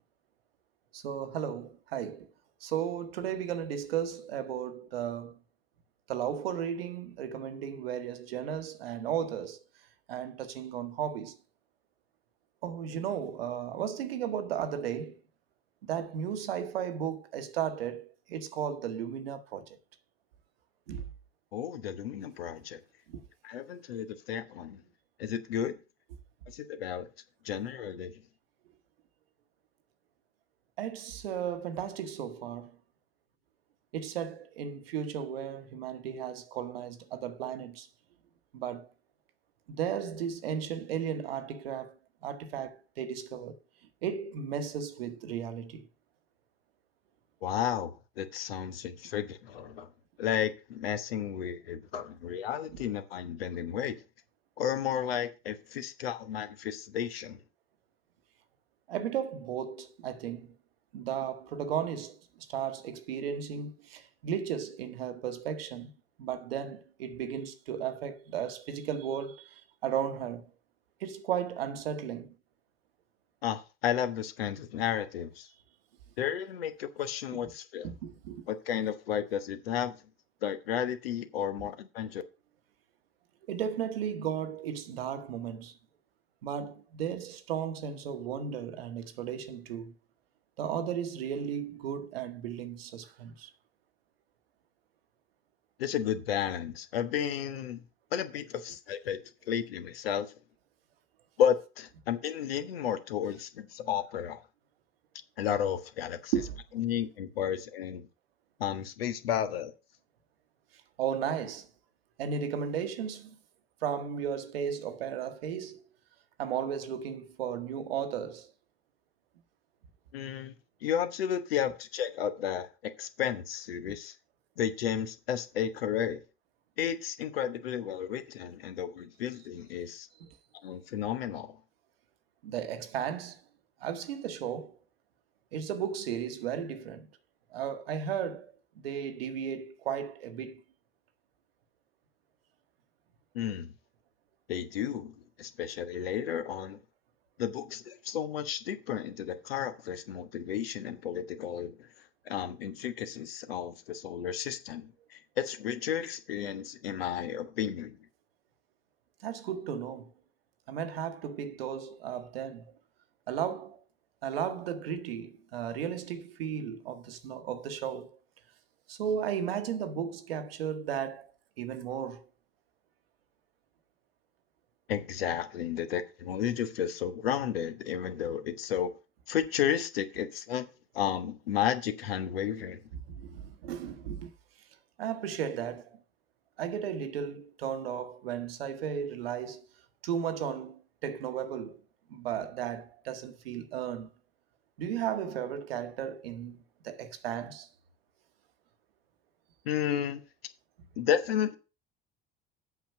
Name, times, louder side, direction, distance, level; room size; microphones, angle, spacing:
voice 1, 0.9-2.3 2.6-5.4 6.1-9.6 10.1-11.4 12.6-15.2 15.8-19.8 20.9-21.1 23.1-23.2 30.8-32.8 33.9-37.9 38.5-38.9 39.7-41.9 42.2-43.6 44.0-45.9 58.9-60.5 60.9-65.9 66.2-70.5 71.0-72.3 77.8-78.4 83.5-85.8 86.4-89.9 90.6-93.5 106.3-106.6 111.0-111.7 112.2-113.4 113.8-115.8 116.4-118.5 130.2-130.4 132.4-133.4 133.8-134.8 135.5-137.1 137.5-138.5 138.8-140.6 159.2-160.1 160.7-162.7 163.3-163.8 164.2-168.1 168.9-171.3 171.6-172.3 183.1-184.3 185.0-186.0 186.6-189.6 190.0-191.8 192.1-194.1 194.8-197.7, right 8 dB, 80° right, 1.1 m, -35 dB
voice 2, 21.5-22.8 23.4-24.8 25.2-25.8 26.5-27.1 27.4-28.1 47.4-49.9 50.2-54.0 54.6-57.4 73.4-75.5 76.2-77.9 78.5-80.0 80.4-82.2 95.8-97.8 98.1-99.2 99.5-100.3 101.4-104.4 105.4-106.3 106.8-108.0 108.6-109.7 120.1-120.5 120.8-124.1 124.6-126.2 126.8-130.1 130.6-131.5 143.3-143.7 144.5-145.1 145.4-146.8 147.4-151.7 152.3-158.0 174.9-178.9 179.3-180.7 180.9-182.8 199.6-200.2 201.0-201.5, left 9 dB, 80° left, 1.1 m, -32 dB
8.3 x 6.1 x 5.5 m
hypercardioid pair, 65°, 29 cm